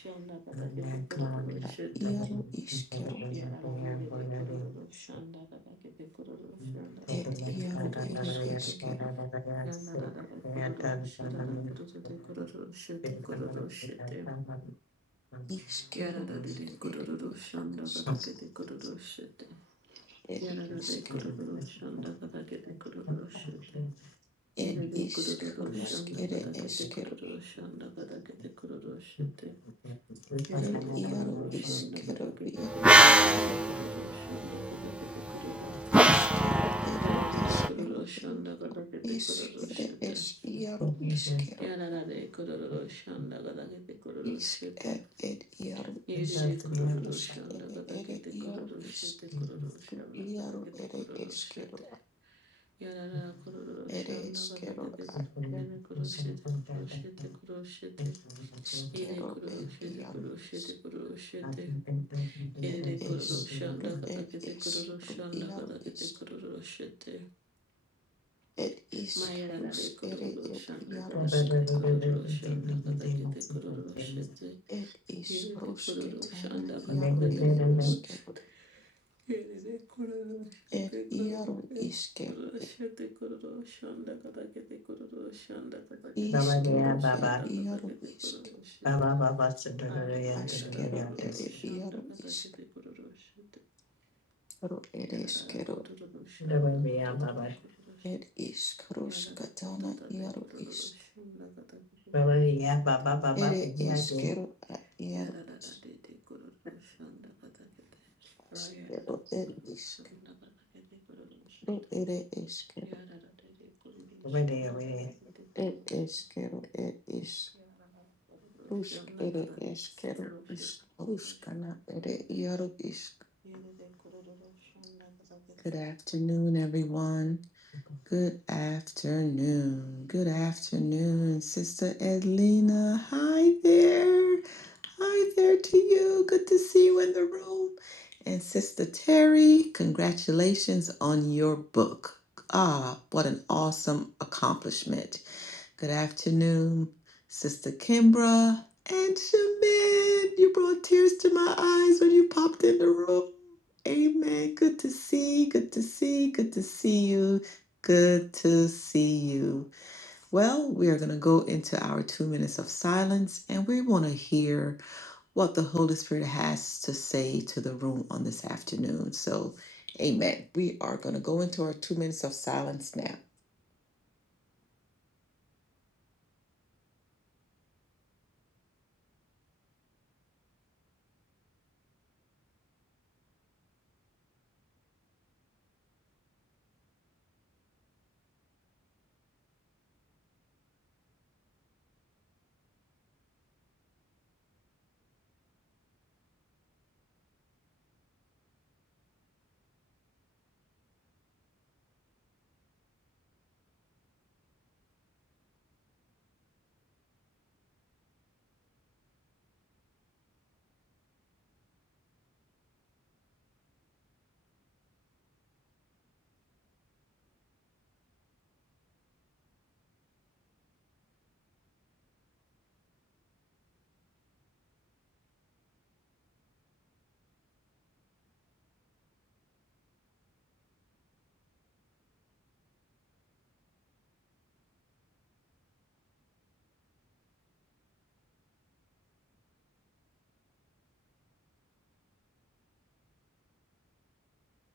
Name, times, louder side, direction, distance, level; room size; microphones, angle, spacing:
voice 1, 0.0-2.3 3.3-9.2 9.6-14.3 15.6-24.1 24.6-29.5 29.9-30.0 30.5-36.0 37.0-40.3 41.1-45.0 45.7-50.7 51.0-52.0 52.2-55.2 55.6-56.4 56.7-61.7 62.1-67.3 68.9-71.5 71.8-74.9 75.3-78.9 79.3-81.9 82.3-86.3 86.9-88.9 89.9-93.4 95.0-96.8 97.2-97.5 97.9-98.1 99.1-102.6 105.1-107.9 108.2-111.8 112.8-115.8 117.5-119.6 120.1-120.7 121.2-121.4 121.7-122.3 123.4-125.6, right 1 dB, 50° right, 2.5 m, -43 dB
voice 2, 0.5-1.7 2.0-2.4 2.7-4.7 6.6-6.8 7.1-9.7 9.9-10.1 10.4-11.7 13.0-13.5 14.0-14.7 15.3-15.7 16.3-16.5 18.1-18.3 21.1-21.3 23.1-23.2 23.7-23.9 25.7-25.9 29.2-29.3 29.8-29.9 30.3-31.8 36.4-36.6 40.5-41.5 46.1-47.0 49.3-49.7 55.1-55.6 55.9-57.0 58.0-58.9 61.4-64.0 71.1-74.2 76.9-78.0 86.3-87.4 88.8-91.5 96.4-97.6 102.1-104.3 114.2-115.1, left 2 dB, 65° left, 1.7 m, -32 dB
voice 3, 2.0-3.3 7.1-7.9 8.2-8.7 15.5-16.3 17.9-18.0 20.3-20.4 20.8-21.0 24.6-25.3 25.7-27.0 30.6-31.8 32.2-32.3 32.8-33.0 35.9-37.6 38.0-38.4 39.0-39.5 39.8-41.3 41.6-41.7 44.2-44.6 44.8-46.0 46.3-46.4 47.0-47.3 47.7-48.7 48.9-49.1 49.9-51.5 51.8-51.9 53.9-54.9 55.5-55.6 56.0-56.2 58.6-59.3 59.9-60.1 60.6-60.7 62.7-63.5 63.8-64.2 64.6-64.8 65.1-65.6 66.0-66.1 68.6-69.3 69.6-70.6 70.9-71.4 74.7-75.4 75.8-75.9 76.4-76.5 76.9-77.2 77.5-77.9 80.7-82.3 86.2-87.0 87.5-87.9 88.2-88.3 90.4-92.5 94.6-95.8 98.0-100.9 103.4-105.3 105.6-105.8 108.5-110.0 111.7-112.9 115.6-117.5 118.7-123.1 125.6-127.4 128.1-142.2 142.5-153.5 153.8-157.6 157.8-173.2, left 2 dB, 15° left, 1.0 m, -29 dB
sound 1, 32.6-37.7, right 1 dB, 5° right, 0.6 m, -24 dB
10.5 x 5.1 x 6.6 m
head